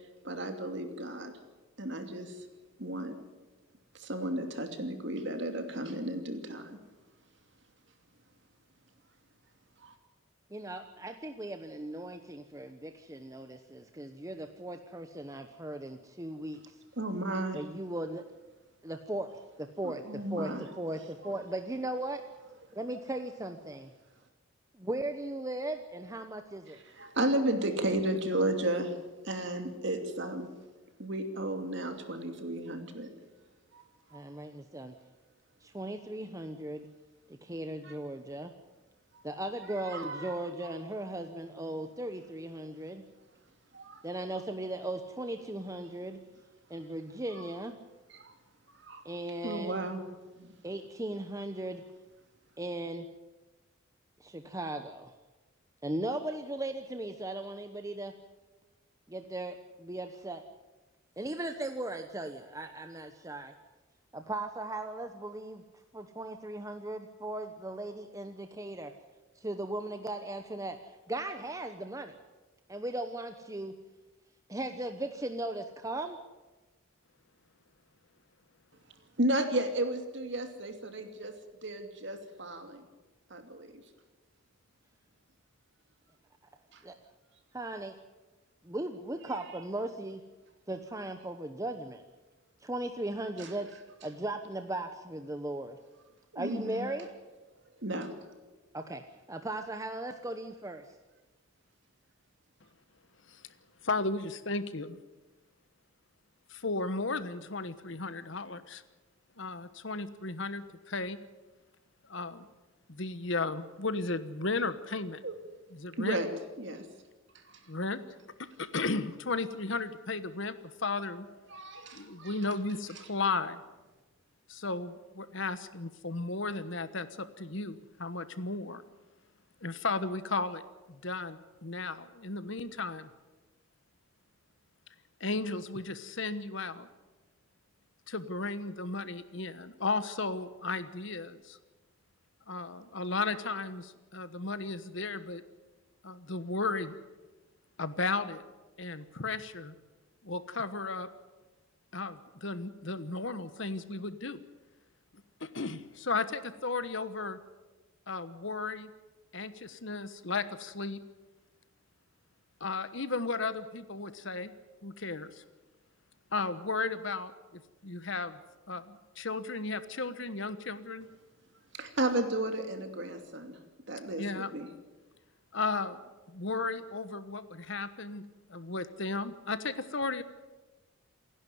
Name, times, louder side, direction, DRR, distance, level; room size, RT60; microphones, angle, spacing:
voice 1, 0.2-1.3 1.8-2.4 2.8-3.2 3.9-6.8 9.8-9.9 17.0-17.6 19.8-20.8 26.7-28.9 29.2-30.5 31.0-33.1 33.7-33.8 34.1-34.2 37.8-38.0 39.1-39.2 39.8-40.4 40.6-40.7 41.7-41.8 43.7-44.0 47.3-47.5 48.1-48.3 48.7-49.1 49.4-50.0 50.4-50.5 79.2-81.3 81.6-82.9 83.3-83.8 86.7-86.8 93.4-93.6 96.3-96.9 97.8-98.1 115.2-115.3 115.9-116.3 116.6-116.9 117.5-117.6 121.5-122.4 171.7-173.6 173.9-174.7, right 1 dB, 60° right, 6 dB, 2.7 m, -34 dB
voice 2, 10.5-16.6 17.5-18.2 18.8-20.5 20.8-22.2 22.7-23.9 24.8-26.8 34.1-34.9 35.6-36.9 37.4-38.5 39.2-43.0 44.0-46.2 46.7-47.8 49.0-49.8 50.6-51.8 52.6-53.1 54.2-55.1 55.8-58.1 59.1-60.4 61.2-63.5 64.1-65.6 65.9-68.9 69.4-70.8 71.1-72.1 72.7-73.7 74.5-76.2 86.8-86.9 87.5-88.0 88.7-90.2 90.7-92.0 92.6-93.7 94.0-95.8 96.3-97.1 98.7-99.0 99.3-100.8, right 1 dB, 15° right, 7 dB, 0.9 m, -37 dB
voice 3, 103.8-105.0 106.5-108.8 109.4-111.2 112.1-112.4 112.9-115.2 115.7-116.2 117.7-118.0 118.4-121.3 121.9-123.6 124.5-128.8 129.6-130.6 130.9-133.1 135.2-136.9 138.1-141.6 142.5-145.4 146.0-147.0 147.8-148.4 148.8-149.7 150.2-151.1 151.9-154.4 155.4-157.4 158.1-158.9 159.3-161.0 162.6-164.5 164.8-165.4 166.3-168.4 168.7-171.1 174.2-174.5 175.5-176.0 176.3-178.2 178.5-180.2, left 3 dB, 60° left, 13 dB, 1.2 m, -34 dB
28.0 x 11.0 x 9.4 m, 1.2 s
head